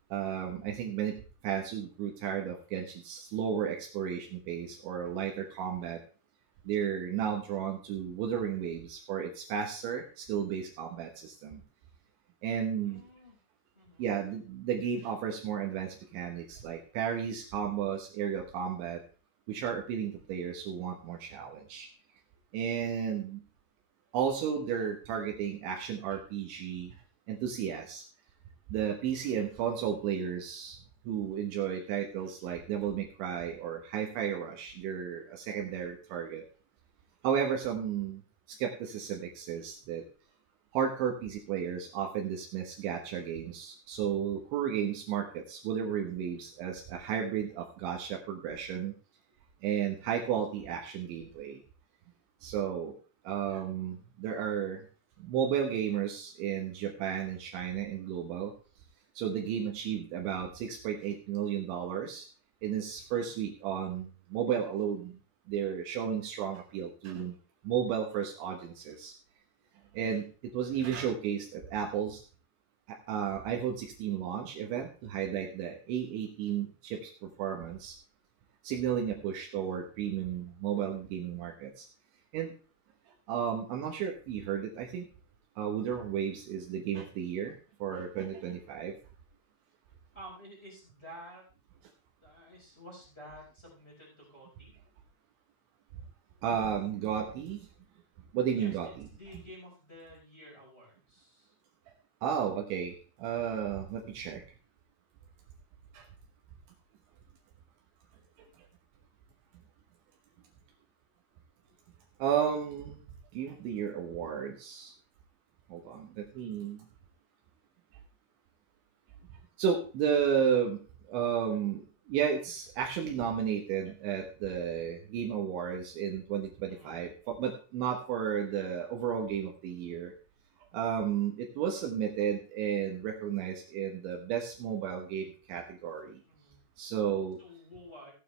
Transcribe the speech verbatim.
Um, I think many fans who grew tired of Genshin's slower exploration pace or lighter combat, they're now drawn to Wuthering Waves for its faster, skill-based combat system. And yeah, the, the game offers more advanced mechanics like parries, combos, aerial combat, which are appealing to players who want more challenge. And also, they're targeting action R P G enthusiasts, the P C and console players who enjoy titles like Devil May Cry or Hi-Fi Rush. They're a secondary target. However, some skepticism exists that hardcore P C players often dismiss gacha games, so horror games markets Wuthering Waves as a hybrid of gacha progression and high quality action gameplay. So um, there are mobile gamers in Japan and China and global. So the game achieved about six point eight million dollars in its first week on mobile alone. They're showing strong appeal to mobile first audiences, and it was even showcased at Apple's uh, iPhone sixteen launch event to highlight the A eighteen chip's performance, signaling a push toward premium mobile gaming markets. And um, I'm not sure if you heard it. I think uh, Wuthering Waves is the game of the year for twenty twenty-five. Um, i- is that uh, is was that submitted to GOTY? Um, Gotti? What do you mean Yes, it's Gotti? the Game of the Year awards. Oh, okay. Uh, let me check. Um, Game of the Year awards. Hold on. Let me. So the um yeah, it's actually nominated at the Game Awards in twenty twenty-five, fu- but not for the overall Game of the Year. Um, it was submitted and recognized in the Best Mobile Game category. Mm-hmm. So So wh- why?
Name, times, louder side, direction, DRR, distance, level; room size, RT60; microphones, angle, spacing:
voice 1, 0.1-1.1 1.4-6.0 6.7-11.6 12.4-13.0 14.0-19.0 19.5-21.9 22.5-23.4 24.1-26.9 27.3-28.0 28.7-30.8 31.1-36.4 37.2-38.2 38.6-40.0 40.7-48.9 49.6-51.6 52.4-52.9 53.2-54.8 55.2-58.5 59.2-62.3 62.6-65.1 65.5-67.3 67.6-69.1 69.9-70.2 70.5-72.2 72.9-77.9 78.6-81.9 82.3-82.5 83.3-85.1 85.6-87.5 87.8-88.9 96.4-97.6 98.3-99.1 102.2-102.9 103.2-104.4 105.9-106.0 112.2-113.0 113.3-114.9 115.7-116.8 119.6-120.8 121.1-121.8 122.1-130.1 130.7-136.2 136.8-137.4, right 8 dB, 75° right, 2 dB, 3.2 m, -33 dB
voice 2, 12.8-13.4 13.7-14.1 29.0-29.3 49.8-50.1 63.1-63.4 79.0-79.3 90.1-91.5 92.2-94.7 98.5-101.5 126.7-127.0 136.3-136.6 137.4-138.1, equal, 10° left, -6 dB, 4.5 m, -51 dB
16.0 x 9.3 x 3.3 m, 0.38 s
omnidirectional pair, 5.8 m